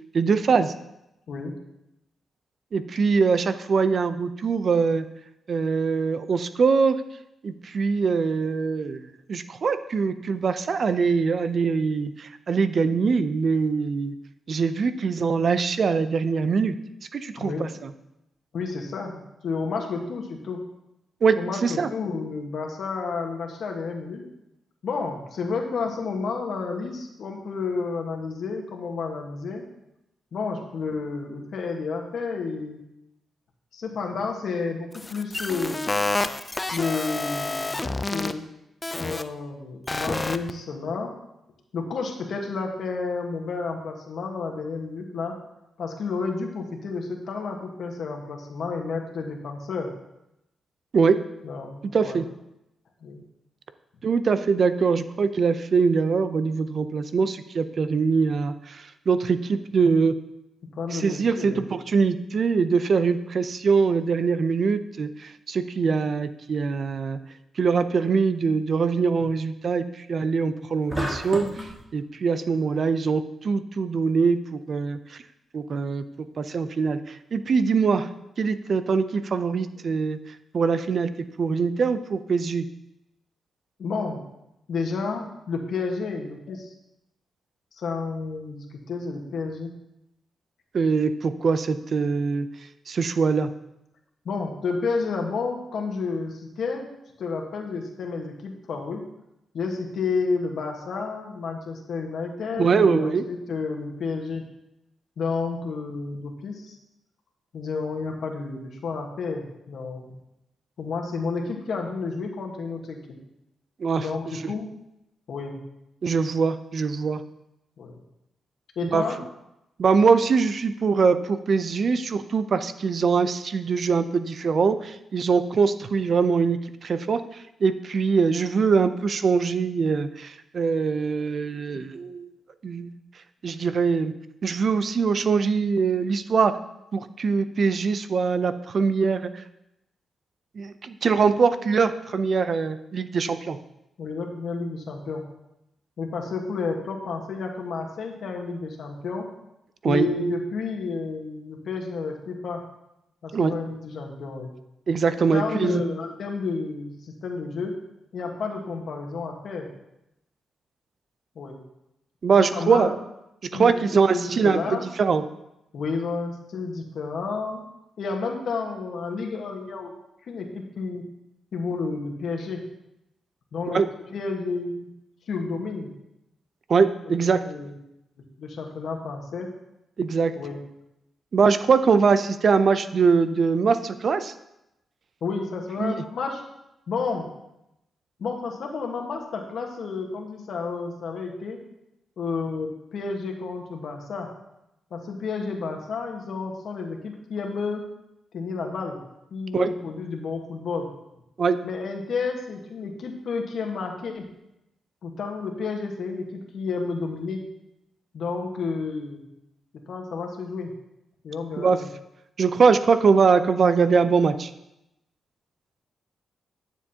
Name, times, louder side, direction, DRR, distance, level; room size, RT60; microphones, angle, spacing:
voice 1, 0.1-0.7 2.7-5.0 5.5-7.0 7.4-9.0 9.3-14.1 14.5-16.7 17.1-17.9 21.2-21.9 50.9-51.2 51.9-52.3 54.0-60.2 60.9-67.2 67.6-71.5 71.9-75.0 75.5-76.0 76.4-78.1 78.4-80.2 80.5-81.1 81.4-82.6 90.7-92.5 92.9-93.5 102.6-103.2 113.8-114.1 114.4-114.5 116.0-117.2 118.8-119.0 119.8-127.2 127.6-132.3 132.6-132.9 133.4-134.1 134.4-136.5 136.9-139.3 140.6-143.6 149.8-150.1 153.3-153.5 154.9-155.8 162.2-162.9 163.5-164.6 165.0-165.2 173.7-173.9 176.7-177.4 180.0-180.3 181.3-184.3 185.8-185.9 199.5-199.7 201.4-201.6 211.6-211.8 212.4-214.5, right 5 dB, 55° right, 12 dB, 0.4 m, -22 dB
voice 2, 17.4-17.7 18.5-20.6 21.3-24.2 24.8-29.6 30.3-32.8 33.7-36.0 36.7-38.4 39.0-41.1 41.7-45.3 45.8-49.9 51.4-52.2 53.0-53.2 60.8-61.7 83.8-84.2 84.7-86.7 87.7-89.7 94.2-96.9 97.2-99.0 99.5-104.4 105.2-106.8 107.5-110.1 110.8-113.0 114.0-114.7 115.3-115.6 117.8-118.0 118.7-119.2 144.0-145.2 146.0-149.3 149.8-152.6 153.2-154.5 155.2-157.7 158.1-159.7 161.3-161.6 162.5-162.9 163.5-164.8 165.7-167.6 168.0-169.9 170.2-171.0 171.5-172.6 173.5-173.8 174.1-174.9 175.3-175.9 177.1-177.7 178.4-179.5 180.3-180.6 185.2-186.4 186.9-187.3 188.2-191.6 192.2-194.3 194.9-197.9 198.3-199.0 199.3-200.9 201.6-204.2 205.0-207.4 208.1-209.2 209.9-210.7 211.2-211.9, left 4 dB, 70° left, 2 dB, 1.3 m, -31 dB
sound 1, 34.9-38.3 38.8-39.2 39.9-40.5, left 2 dB, 20° left, 0.4 m, -28 dB
sound 2, 70.9-71.8, equal, 15° right, 1.5 m, -30 dB
9.8 x 7.0 x 2.8 m, 0.86 s
cardioid pair, 85°, 0 cm